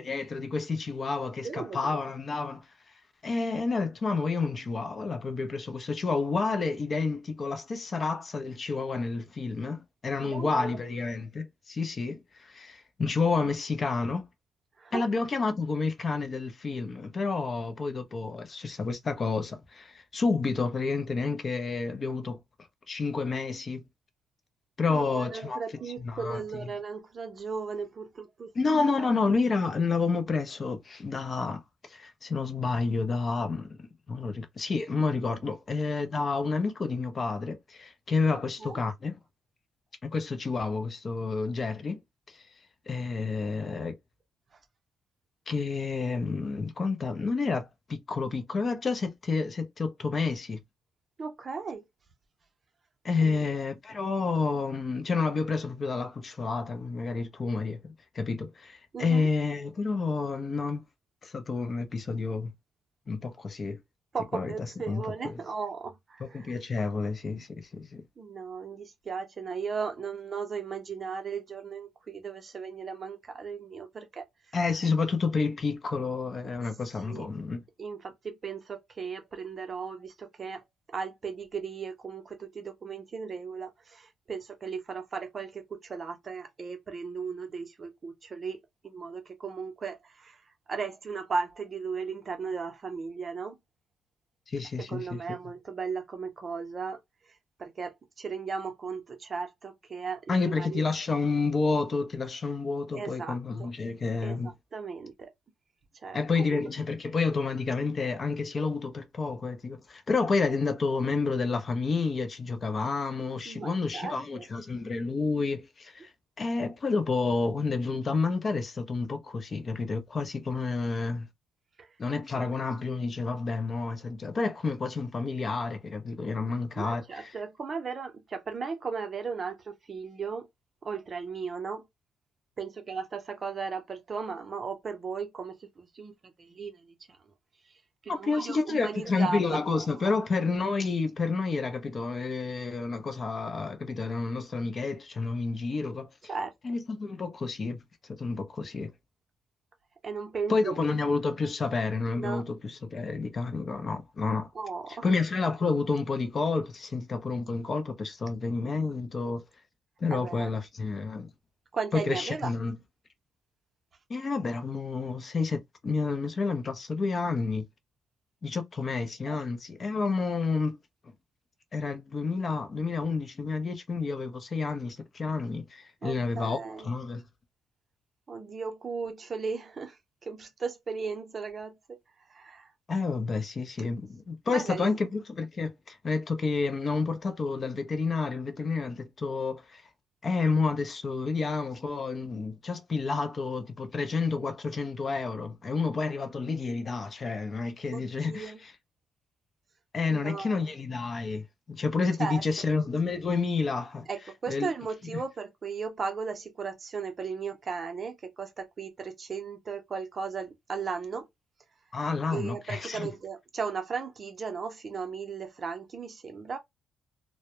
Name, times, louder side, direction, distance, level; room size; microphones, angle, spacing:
voice 1, 0.0-2.7 3.2-14.2 14.9-22.4 22.9-23.8 24.8-26.4 28.5-31.6 31.9-39.2 40.0-42.0 42.3-42.4 42.9-44.0 45.5-50.6 53.0-60.8 61.2-62.5 63.1-63.8 64.3-64.5 64.9-65.4 66.2-68.0 74.5-77.6 94.5-95.2 100.3-104.5 106.1-116.1 116.4-121.3 122.0-127.3 138.1-146.1 146.6-147.8 148.1-148.9 150.5-154.5 155.0-159.4 160.0-161.3 161.9-162.8 164.1-167.7 168.4-170.8 171.7-177.2 182.9-189.8 190.2-198.7 199.9-204.1 204.5-204.7 211.9-213.1, left 4 dB, 40° left, 0.5 m, -30 dB
voice 2, 1.4-2.0 10.2-10.8 14.8-15.1 24.9-28.5 29.0-29.1 38.6-38.8 51.2-51.8 53.2-53.5 58.9-59.3 64.1-66.5 68.2-74.2 77.1-77.3 77.8-88.6 88.8-90.4 90.7-93.6 94.9-97.0 97.6-100.8 102.9-103.7 104.2-105.3 105.9-106.6 113.5-114.4 121.8-121.9 122.3-122.5 126.8-130.5 130.8-131.9 132.6-136.9 138.0-140.1 146.3-146.5 150.0-150.8 152.1-152.4 154.5-155.1 160.1-160.5 161.7-162.5 169.0-169.4 176.0-176.9 178.3-182.0 182.3-182.7 184.5-185.0 197.9-198.6 200.1-200.6 202.2-202.4 204.1-211.3 212.3-216.6, right 5 dB, 40° right, 0.6 m, -36 dB
2.2 x 2.0 x 2.8 m
cardioid pair, 90°, 0 cm